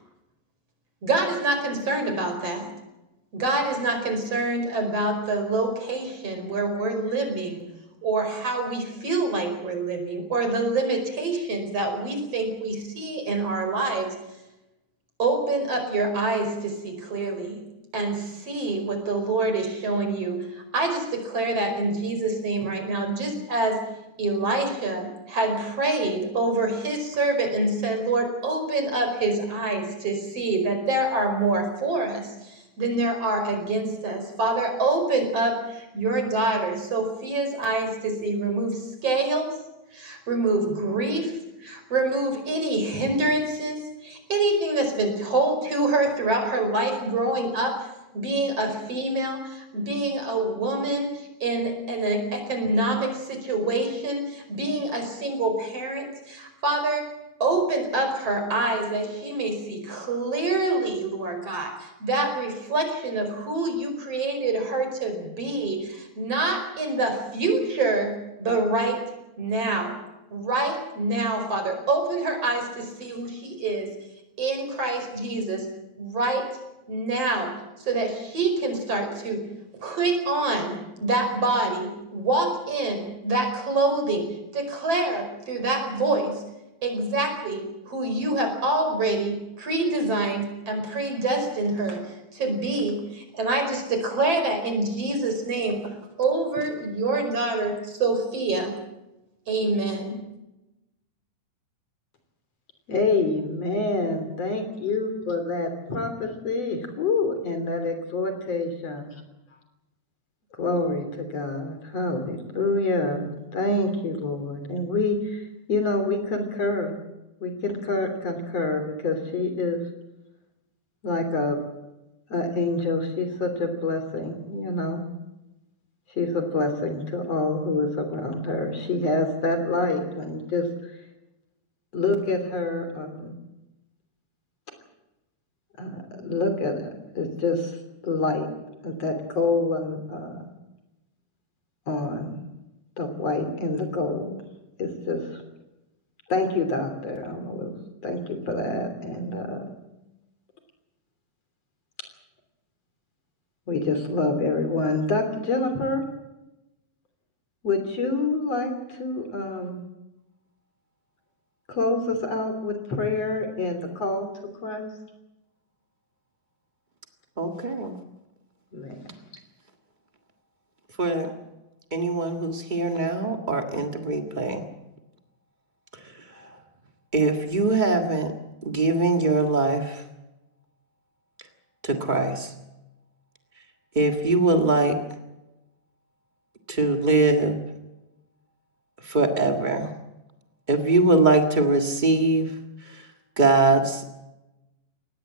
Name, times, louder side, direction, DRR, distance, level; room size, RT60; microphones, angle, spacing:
voice 1, 1.0-2.7 3.3-7.6 8.0-14.1 15.2-17.6 17.9-20.5 20.7-23.8 24.2-39.5 39.9-57.1 57.4-69.0 69.4-70.0 70.3-73.9 74.4-75.7 76.0-76.5 76.9-79.4 79.7-84.3 84.5-86.4 86.8-95.9 96.2-98.8 99.5-100.2, right 2 dB, 45° right, 5 dB, 6.0 m, -26 dB
voice 2, 102.9-109.1 110.6-115.4 115.7-117.0 117.4-119.8 121.0-121.6 122.3-125.0 126.2-130.9 131.9-133.3 135.8-136.9 137.1-137.8 138.0-138.5 138.8-140.5 141.9-142.3 143.0-144.4 144.8-145.2 146.3-147.7 148.0-149.7 153.7-156.0 157.6-159.8 161.7-164.3 164.6-164.9 168.7-169.0, left 2 dB, 45° left, 7 dB, 4.2 m, -27 dB
voice 3, 167.4-168.0 171.0-171.3 171.9-174.6 177.1-178.3 178.6-180.0 181.8-182.5 183.9-184.9 186.7-187.6 189.1-189.9 190.7-192.5 193.4-194.0, right 2 dB, 90° right, 5 dB, 0.4 m, -22 dB
23.0 x 19.5 x 7.6 m, 0.96 s
omnidirectional pair, 4.0 m